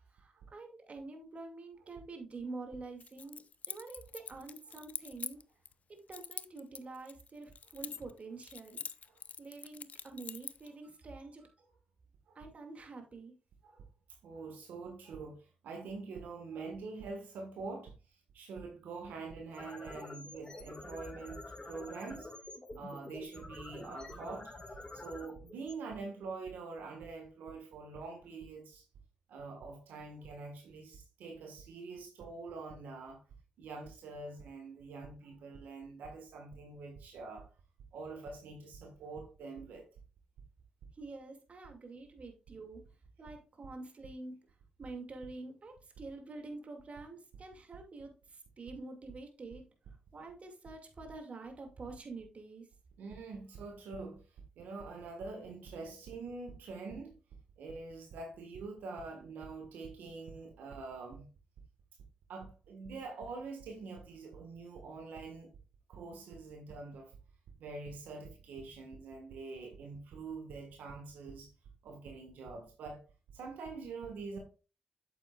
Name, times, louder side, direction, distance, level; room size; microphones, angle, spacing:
voice 1, 0.1-5.4 5.9-8.8 9.4-11.5 12.3-13.3 40.9-42.8 43.2-49.7 50.1-52.7, right 3 dB, 50° right, 2.2 m, -47 dB
Keys jangling, 3.0-5.7 6.1-8.2 8.4-10.7, left 6 dB, 55° left, 0.5 m, -44 dB
voice 2, 14.2-22.3 22.7-24.5 24.9-28.8 29.3-33.2 33.6-37.4 37.9-39.9 53.0-57.1 57.6-61.3 62.3-65.5 65.9-67.1 67.6-71.5 71.8-73.0 73.3-74.4, right 4 dB, 80° right, 1.4 m, -45 dB
Sci-Fi Wave Sine, 19.5-26.5, left 2 dB, 30° left, 1.9 m, -48 dB
8.3 x 7.5 x 2.4 m
supercardioid pair, 55°, 3 cm